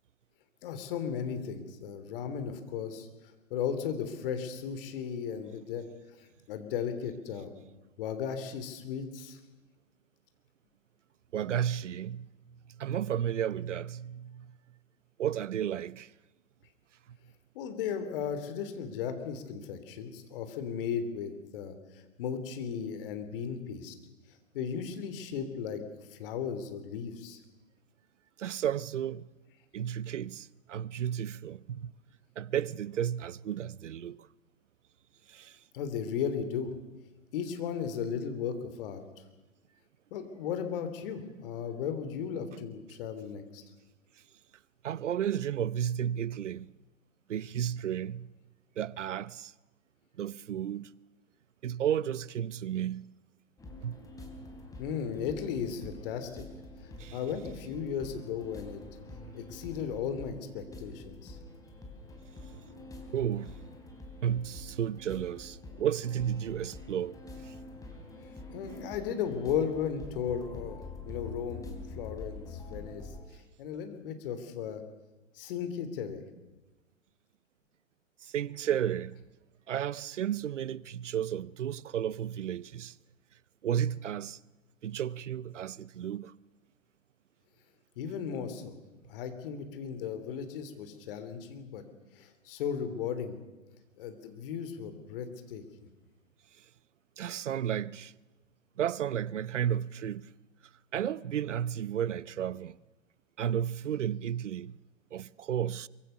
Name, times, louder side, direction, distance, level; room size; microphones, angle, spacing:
voice 1, 0.6-3.1 3.5-5.8 6.5-7.5 8.0-9.4 17.5-23.9 24.5-25.8 26.1-27.4 35.7-36.8 37.3-39.0 40.1-43.6 54.8-56.5 57.1-58.8 59.3-61.4 68.2-74.8 75.3-76.2 87.9-88.8 89.1-91.8 92.1-93.4 94.0-95.6, left 7 dB, 45° left, 3.4 m, -36 dB
voice 2, 11.3-14.5 15.2-16.1 28.4-29.3 29.7-31.9 32.4-34.3 35.3-35.6 44.8-46.7 47.3-48.3 48.8-49.5 50.2-50.9 51.6-53.1 53.8-54.0 57.0-57.2 63.1-63.5 64.2-67.2 67.4-67.5 78.2-79.2 79.7-83.0 83.6-84.4 84.8-86.3 97.2-98.1 98.8-100.3 100.9-102.8 103.4-104.7 105.1-105.9, right 9 dB, 65° right, 0.8 m, -33 dB
sound 1, 53.6-73.3, left 2 dB, 10° left, 3.7 m, -46 dB
24.0 x 23.5 x 6.9 m
figure-of-eight pair, 120°, 39 cm